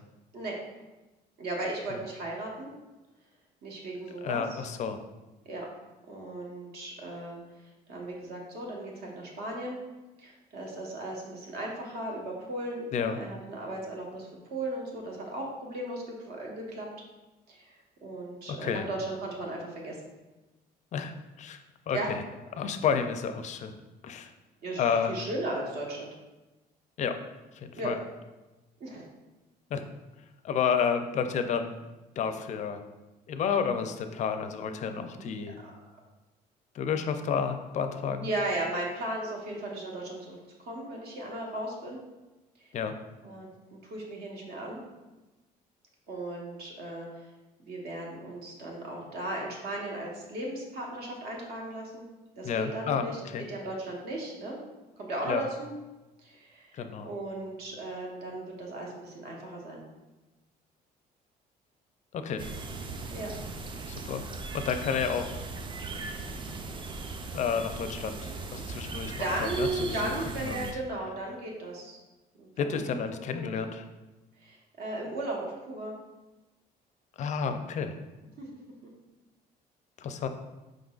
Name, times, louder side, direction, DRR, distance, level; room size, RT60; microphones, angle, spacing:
voice 1, 1.4-2.7 3.6-4.6 5.4-5.7 6.1-7.4 7.9-9.8 10.2-16.9 17.5-20.0 21.9-22.1 24.6-26.1 27.7-27.9 28.8-29.0 35.2-35.7 38.1-42.0 42.6-42.7 43.2-44.8 46.1-47.3 47.7-52.0 52.4-53.2 53.5-54.6 55.0-55.7 56.2-59.8 63.1-63.3 68.8-72.0 72.4-73.7 74.4-76.0 78.4-78.5, right 1 dB, 70° right, -1 dB, 1.1 m, -36 dB
voice 2, 4.2-5.0 12.9-13.2 18.6-18.9 20.9-21.1 21.4-22.0 22.6-23.7 24.0-24.3 24.8-25.1 27.0-27.2 27.6-28.0 29.7-29.8 30.4-31.8 32.2-32.8 33.3-35.6 36.7-38.3 42.7-42.9 52.4-53.4 55.3-55.5 56.7-57.1 62.1-62.4 63.9-64.3 64.5-65.3 67.3-69.1 69.4-70.7 72.6-73.8 77.2-77.9 80.0-80.3, left 6 dB, 45° left, 8 dB, 0.4 m, -30 dB
sound 1, 62.4-70.7, right 3 dB, 30° right, 0.4 m, -38 dB
5.0 x 3.7 x 2.3 m, 1.1 s
cardioid pair, 110°, 17 cm